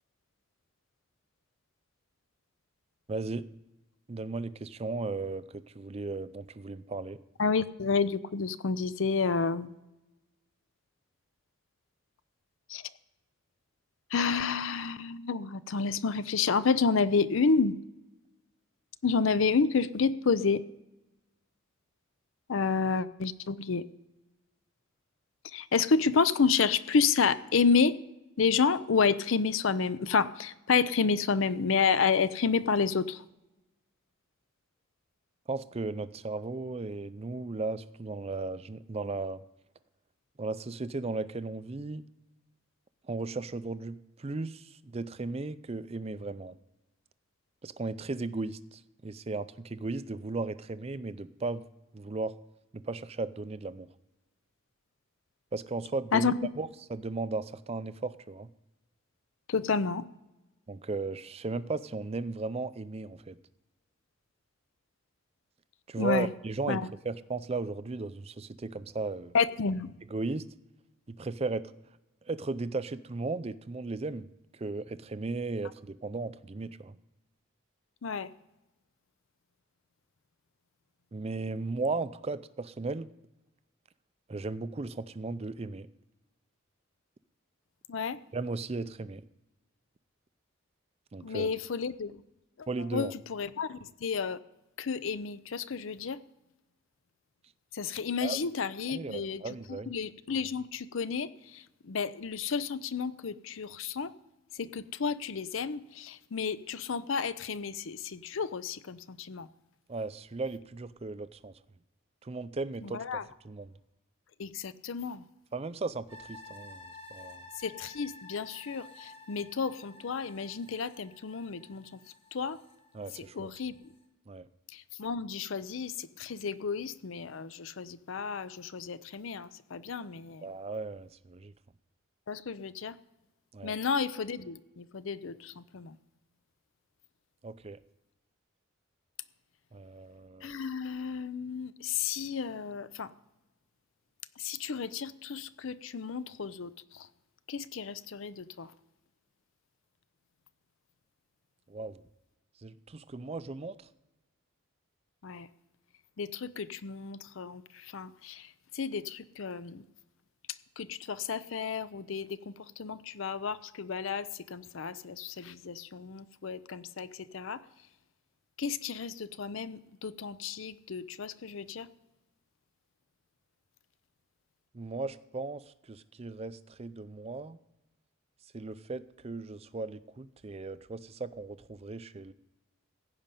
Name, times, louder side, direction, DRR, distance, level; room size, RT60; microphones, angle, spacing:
voice 1, 3.1-3.5 4.1-7.2 35.5-39.4 40.4-42.1 43.0-46.6 47.6-51.7 51.9-52.4 52.7-53.9 55.5-58.5 60.7-63.4 65.9-69.4 70.1-70.5 71.1-71.7 72.2-74.3 74.5-77.0 81.1-83.1 84.3-85.9 88.3-89.2 91.1-91.5 92.7-93.1 98.2-98.4 98.9-99.9 109.9-111.6 112.2-113.2 113.4-113.7 115.5-117.4 122.9-123.5 124.3-124.5 130.4-131.5 133.5-133.8 137.4-137.8 139.7-140.5 151.7-152.0 152.6-153.9 174.7-177.6 178.5-182.3, right 3 dB, 30° right, 15 dB, 0.4 m, -36 dB
voice 2, 7.4-9.7 12.7-12.9 14.1-17.8 19.0-20.7 22.5-23.9 25.4-28.0 28.4-33.2 56.1-56.5 59.5-60.1 66.0-66.3 66.7-66.9 69.3-70.0 78.0-78.3 87.9-88.2 91.2-92.2 92.6-94.4 94.8-96.2 97.7-104.1 104.5-109.5 112.8-113.2 114.4-115.2 117.5-122.0 122.3-122.6 123.1-123.9 124.7-130.5 132.3-133.0 133.6-136.0 140.4-143.1 144.4-147.1 147.5-148.7 155.2-155.5 156.2-159.8 160.8-167.6 168.6-171.9, left 5 dB, 65° left, 16 dB, 0.5 m, -30 dB
sound 1, 116.1-123.4 123.8-123.9, left 3 dB, 30° left, 1.5 m, -51 dB
15.5 x 5.5 x 9.0 m, 1.0 s
head